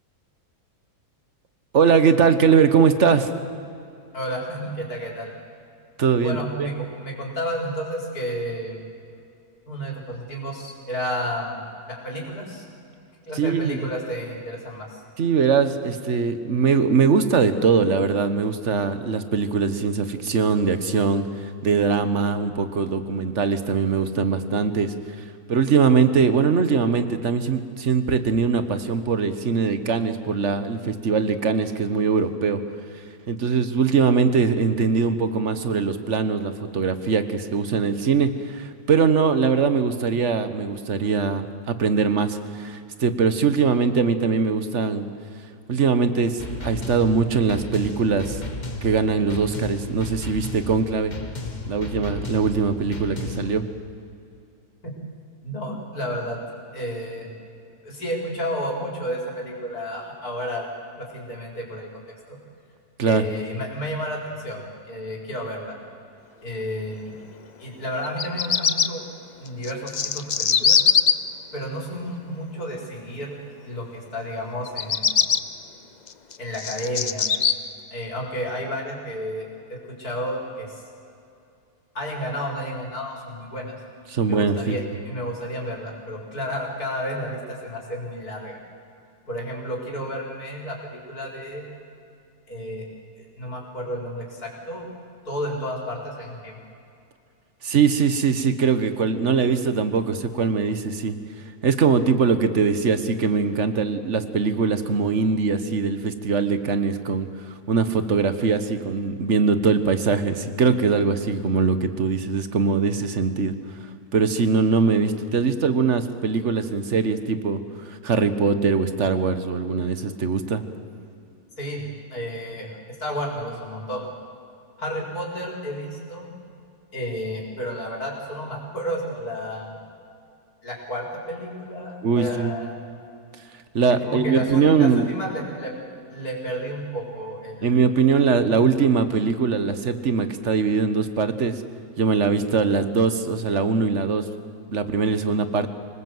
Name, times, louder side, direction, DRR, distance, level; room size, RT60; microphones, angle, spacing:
voice 1, 1.7-3.3 6.0-6.7 13.4-13.8 15.2-21.3 21.6-24.9 25.5-32.6 33.3-38.3 38.9-42.3 43.0-45.1 45.7-46.3 46.6-48.3 48.8-51.1 51.7-53.6 63.0-63.2 84.1-84.8 97.6-101.1 101.6-107.3 107.7-113.5 114.1-117.6 118.0-120.6 132.0-132.5 133.7-135.1 137.6-141.5 142.0-144.2 144.7-145.7, right 5 dB, 50° right, 11 dB, 1.5 m, -21 dB
voice 2, 4.1-5.3 6.2-8.8 9.7-11.6 11.9-12.6 13.3-15.0 54.8-54.9 55.4-56.4 56.7-57.3 57.8-60.7 61.0-62.0 62.3-62.4 63.0-65.8 66.4-67.1 67.6-69.0 69.4-70.8 71.5-73.4 73.6-75.2 76.4-77.3 77.9-80.8 81.9-83.8 84.2-88.6 89.3-91.7 92.5-92.9 93.2-94.9 95.3-96.6 121.6-124.1 124.8-126.3 126.9-129.8 130.6-132.7 133.9-135.7 136.1-137.7, equal, 75° left, -1 dB, 5.0 m, -31 dB
sound 1, 46.4-53.6, left 2 dB, 30° left, 1.8 m, -34 dB
Bird vocalization bird call bird song, 68.0-68.9 69.6-71.1 74.7-75.4 76.1-77.5, left 6 dB, 45° left, 0.6 m, -20 dB
25.5 x 19.5 x 7.9 m, 2.5 s
omnidirectional pair, 1.6 m